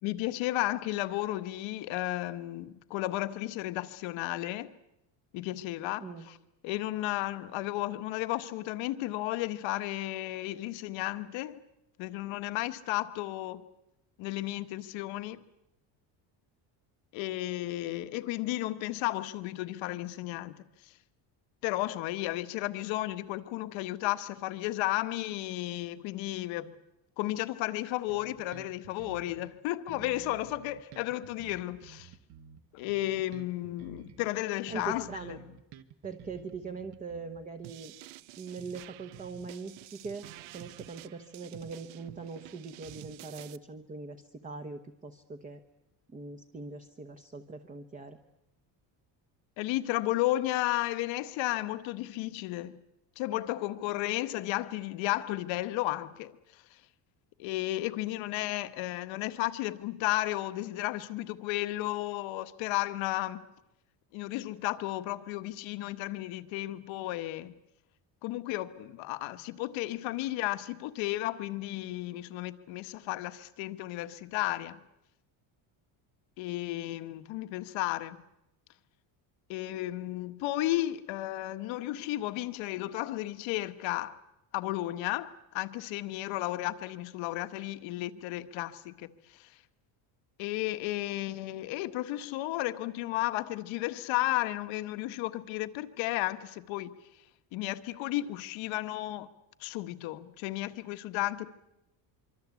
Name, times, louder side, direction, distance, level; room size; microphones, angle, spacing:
voice 1, 0.0-4.7 5.3-6.4 6.6-11.6 12.0-13.6 14.2-15.4 17.1-20.5 20.8-20.9 21.6-26.7 27.2-32.1 32.7-35.4 49.6-52.8 53.2-56.3 57.4-63.4 64.1-67.5 68.2-74.8 76.4-78.2 79.5-84.1 84.5-89.5 90.4-96.9 97.5-99.3 99.6-101.5, left 16 dB, 70° left, 1.6 m, -33 dB
Bass guitar, 28.1-29.5 29.9-34.3 34.7-37.7, right 9 dB, 55° right, 1.4 m, -52 dB
voice 2, 34.7-35.4 36.0-37.9 38.4-40.3 40.5-45.6 46.1-48.2, right 4 dB, 15° right, 1.1 m, -41 dB
sound 1, 37.6-43.6, right 18 dB, 75° right, 1.0 m, -49 dB
25.0 x 25.0 x 8.4 m
cardioid pair, 170°, 47 cm